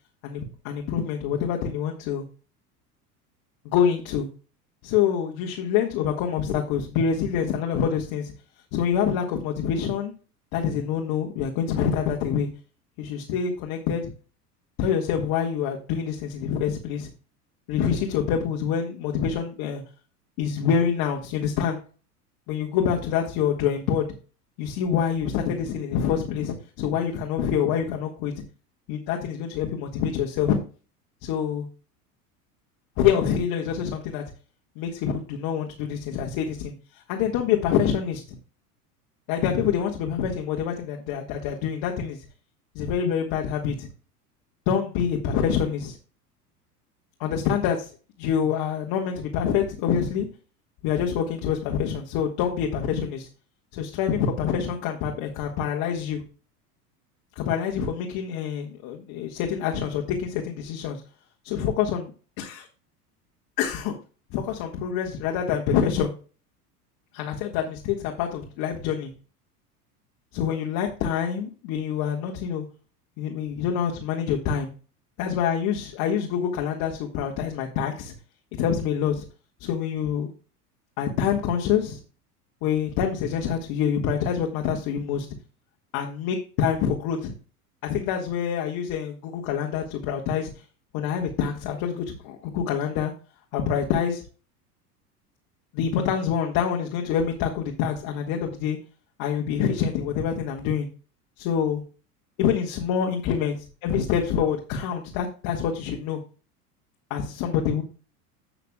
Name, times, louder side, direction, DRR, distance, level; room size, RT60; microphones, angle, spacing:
voice 1, 0.2-2.2 3.7-4.3 4.8-8.3 8.7-10.1 10.5-12.5 13.0-14.1 14.8-17.1 17.7-19.8 20.4-21.8 22.5-24.1 24.6-28.3 28.9-30.6 31.2-31.7 33.0-34.2 34.8-36.7 37.1-38.4 39.3-42.3 42.8-43.9 44.7-46.0 47.2-47.9 48.2-50.3 50.8-53.3 53.7-56.2 57.4-61.0 61.4-62.1 62.4-62.7 63.6-63.9 64.3-66.1 67.1-69.1 70.3-72.7 73.2-74.7 75.2-78.1 78.6-79.3 79.6-80.3 81.0-82.0 82.6-85.3 85.9-87.3 87.8-90.5 90.9-93.1 93.5-94.2 95.7-98.8 99.2-100.9 101.4-101.8 102.4-103.6 103.8-106.2 107.1-107.8, left 8 dB, 45° left, 1 dB, 1.8 m, -26 dB
16.5 x 5.9 x 2.3 m, 0.36 s
figure-of-eight pair, 80°, 47 cm